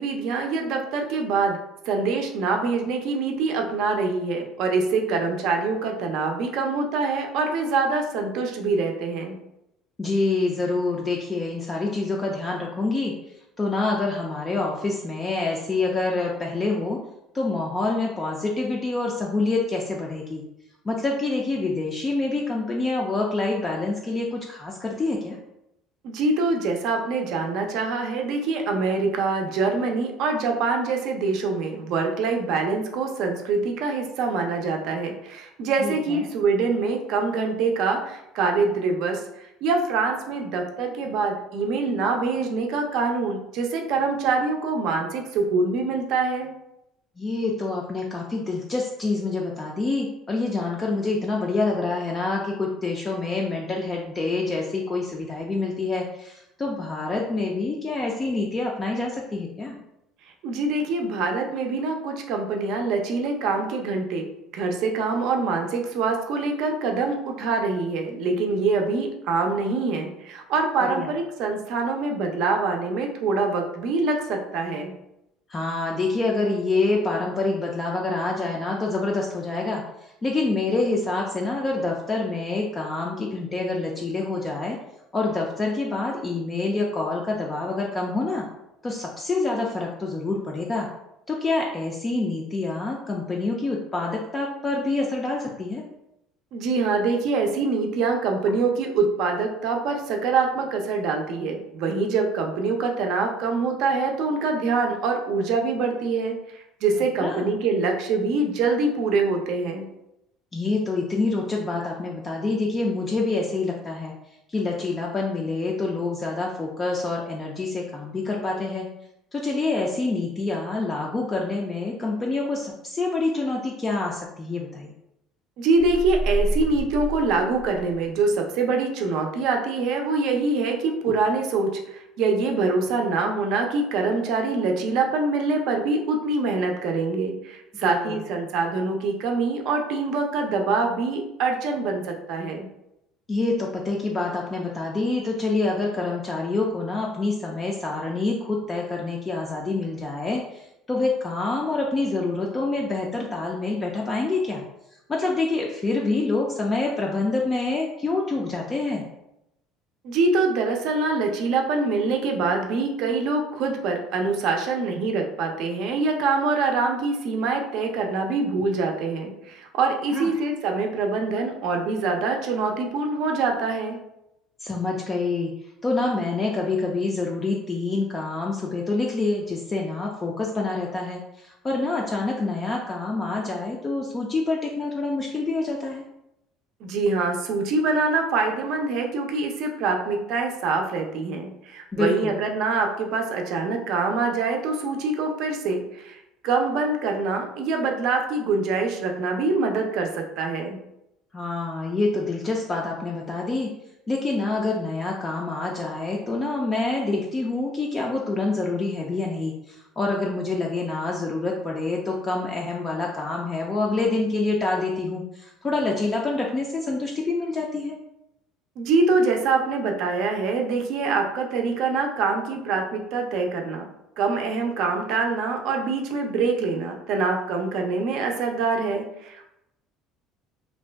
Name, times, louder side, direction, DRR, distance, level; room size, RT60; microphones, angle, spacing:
voice 1, 0.0-1.6 1.9-9.4 26.0-39.2 39.6-46.5 60.4-64.3 64.5-74.9 96.5-109.9 125.6-142.7 160.0-174.0 186.8-200.8 218.8-223.9 224.2-229.5, right 3 dB, 65° right, 3 dB, 0.5 m, -25 dB
voice 2, 10.0-13.1 13.6-17.0 17.3-20.4 20.9-25.4 35.8-36.3 47.2-59.8 70.8-71.1 75.5-84.8 85.1-88.4 88.8-90.9 91.3-95.9 107.2-107.5 110.5-114.1 114.5-118.9 119.3-124.9 137.8-138.2 143.3-154.6 155.1-159.0 170.1-170.3 174.6-175.5 175.8-186.1 191.9-192.3 201.3-203.7 204.1-217.9, left 3 dB, 20° left, -1 dB, 0.3 m, -26 dB
sound 1, 125.8-128.2, right 1 dB, 80° left, 0.6 m, -29 dB
2.5 x 2.2 x 3.2 m, 0.85 s
cardioid pair, 140°, 0 cm